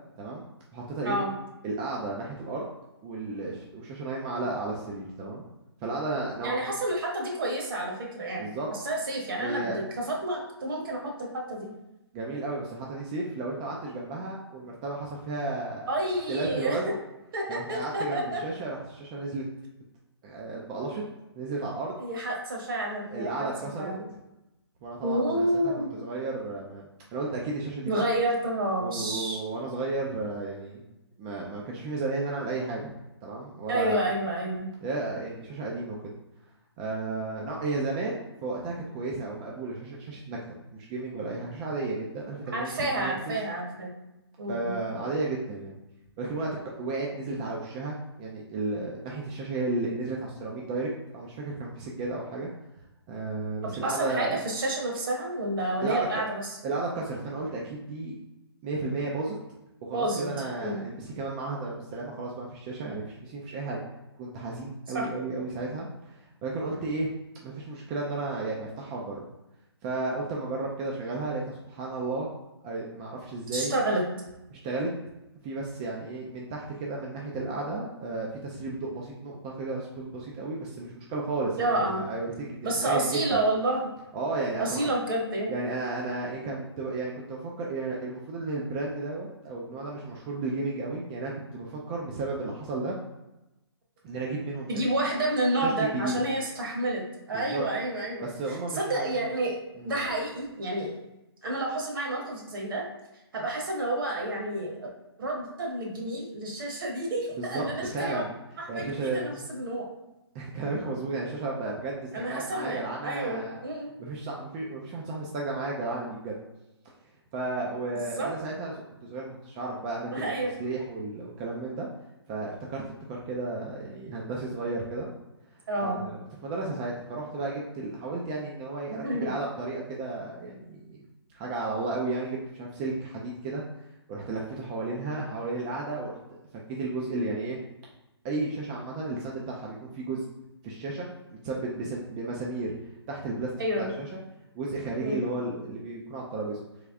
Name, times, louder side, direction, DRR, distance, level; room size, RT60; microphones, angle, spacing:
voice 1, 0.7-1.2 1.6-2.6 3.0-5.4 5.8-6.6 8.4-8.7 9.4-9.8 12.1-15.9 16.3-17.0 17.5-19.4 20.2-21.0 21.3-22.0 23.1-23.9 24.8-25.5 25.8-26.8 27.1-28.0 28.8-30.8 31.2-32.9 33.2-34.0 34.8-36.1 36.8-40.4 40.7-43.4 44.5-45.8 46.2-46.5 46.8-52.5 53.1-54.4 55.8-56.1 56.6-58.1 58.6-59.4 59.8-63.8 64.2-67.1 67.4-69.3 69.8-72.3 72.6-73.7 74.5-74.9 75.4-82.3 82.6-83.4 84.1-84.8 85.5-93.0 94.0-94.9 95.6-96.1 97.3-97.6 98.2-99.2 99.8-99.9 107.4-108.3 108.7-109.5 110.3-113.6 114.0-116.4 117.3-118.7 119.0-120.3 120.6-121.9 122.3-122.8 123.1-125.1 125.8-131.0 131.3-133.6 134.1-136.2 136.7-137.6 138.2-140.2 140.6-141.1 141.4-142.7 143.1-143.5 143.8-144.1 144.6-146.6, right 3 dB, 20° right, -3 dB, 0.4 m, -33 dB
voice 2, 6.4-8.5 8.7-11.7 15.9-16.8 17.3-18.4 22.0-23.5 23.8-24.1 25.0-25.9 27.9-29.4 33.7-34.7 42.5-43.9 44.4-44.8 53.8-56.5 59.9-60.3 60.6-60.8 64.9-65.1 73.5-74.0 81.6-82.0 82.6-83.9 84.6-85.6 94.7-101.0 101.4-102.8 103.3-104.9 105.2-108.2 108.6-109.9 112.1-113.9 118.1-118.3 120.1-120.5 125.7-126.0 128.9-129.3 143.6-143.9 145.0-145.2, right 1 dB, 55° right, -1 dB, 1.2 m, -29 dB
3.5 x 3.2 x 3.5 m, 0.96 s
figure-of-eight pair, 140°, 14 cm